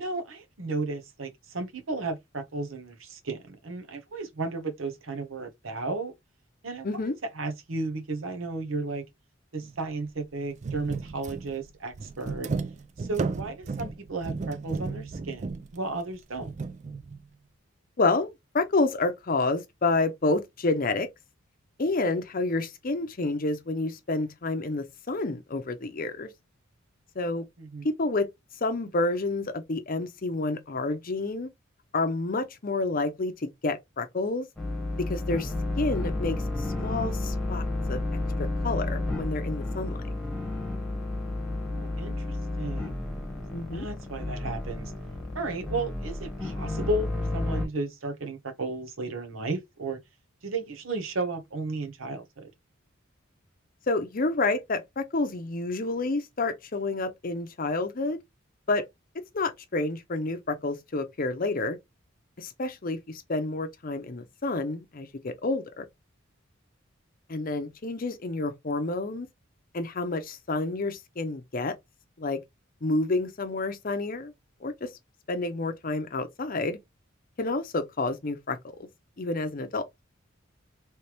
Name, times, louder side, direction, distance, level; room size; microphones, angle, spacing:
voice 1, 0.0-6.1 6.6-6.9 7.3-9.0 9.5-12.5 13.0-16.5 27.6-27.9 41.7-43.0 43.7-44.9 45.3-50.0 50.4-52.5, right 3 dB, 75° right, 0.9 m, -34 dB
voice 2, 6.8-7.2 18.0-18.3 18.5-21.1 21.8-26.3 27.2-27.5 27.8-28.3 28.6-31.5 31.9-34.5 35.0-37.6 37.9-38.0 38.4-40.0 43.5-43.9 53.9-58.2 58.7-58.8 59.3-61.8 62.4-65.8 67.3-69.3 69.7-71.8 72.2-72.4 72.8-74.3 74.6-74.9 75.3-76.8 77.4-78.6 79.2-79.9, left 2 dB, 45° left, 0.7 m, -29 dB
sound 1, 9.6-9.8 10.1-10.2 10.5-17.2, right 4 dB, 35° right, 0.3 m, -34 dB
sound 2, 34.6-47.7, left 2 dB, 5° left, 1.3 m, -31 dB
3.3 x 3.2 x 2.9 m
head